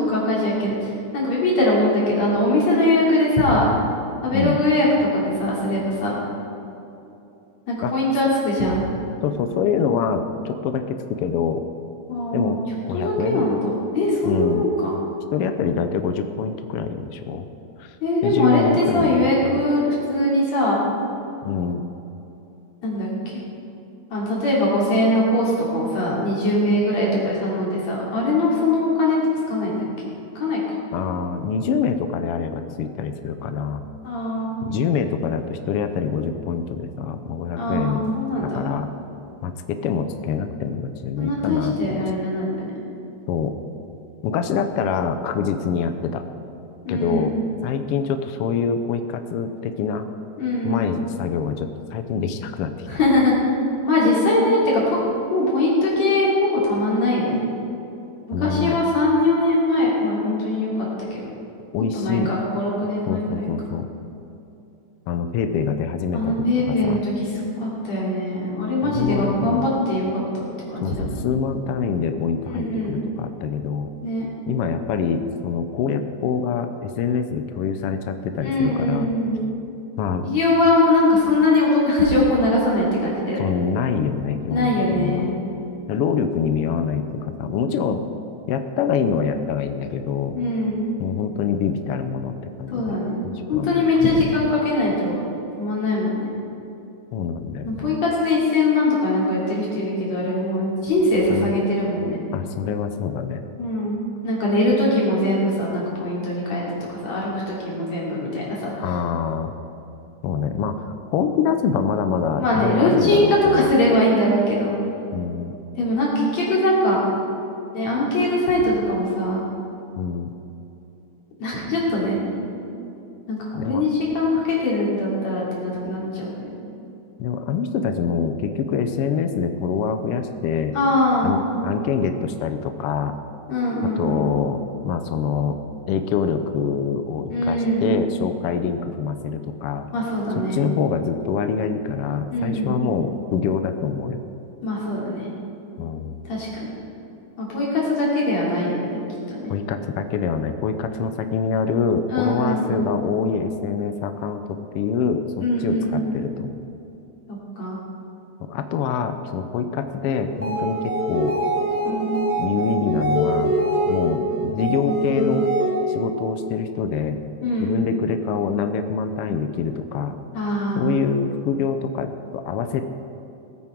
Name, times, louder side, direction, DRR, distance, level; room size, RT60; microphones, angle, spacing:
voice 1, 0.0-3.7 4.2-4.9 5.1-6.2 7.7-8.8 12.1-12.6 12.9-14.9 18.0-20.8 22.8-23.4 24.1-29.2 29.5-29.8 30.4-30.6 34.0-34.6 37.6-38.5 41.2-42.7 46.9-47.4 50.4-50.9 52.9-53.3 53.8-55.0 55.3-57.4 58.4-61.2 62.0-63.5 66.1-71.1 72.4-72.9 74.0-74.2 78.4-79.4 80.2-83.5 84.5-85.3 90.3-90.8 92.7-93.2 93.5-95.2 95.6-96.3 97.6-102.2 103.6-104.0 104.2-106.8 107.0-108.9 112.4-114.8 115.8-117.0 117.7-119.5 121.4-122.5 123.3-126.5 130.7-131.3 133.5-134.3 137.3-138.0 139.9-140.6 142.3-142.7 144.6-145.3 146.3-146.7 147.4-148.8 149.3-149.5 152.1-152.9 155.4-156.2 157.3-157.8 167.4-167.8 170.3-170.9, left 1 dB, 60° left, -5 dB, 4.2 m, -21 dB
voice 2, 9.2-11.7 12.3-12.6 12.9-13.5 14.2-14.7 15.3-17.4 17.8-17.9 18.2-19.6 21.4-21.9 30.9-33.8 34.6-38.0 38.4-38.9 39.4-42.0 43.3-43.6 44.2-46.2 46.9-47.4 47.6-50.0 50.6-52.7 58.3-58.8 61.7-62.3 63.1-63.9 65.1-66.3 66.7-67.0 68.8-69.7 70.8-73.9 74.5-79.1 80.0-80.3 83.4-85.3 85.9-88.0 88.5-90.4 91.0-92.3 92.6-92.9 93.2-93.8 97.1-98.0 101.3-101.5 102.3-103.4 108.8-109.5 110.2-110.8 111.1-113.7 115.1-115.5 119.9-120.3 123.5-123.8 127.2-130.8 131.2-133.1 134.0-135.6 135.9-139.9 140.5-144.2 145.8-146.3 149.5-156.6 158.4-161.4 162.4-163.6 163.9-165.5 165.9-167.2 167.6-170.1 170.8-172.8, left 6 dB, 80° left, 8 dB, 1.3 m, -25 dB
sound 1, 160.3-166.1, right 1 dB, 5° right, 3.0 m, -23 dB
19.5 x 8.7 x 4.5 m, 2.8 s
omnidirectional pair, 3.4 m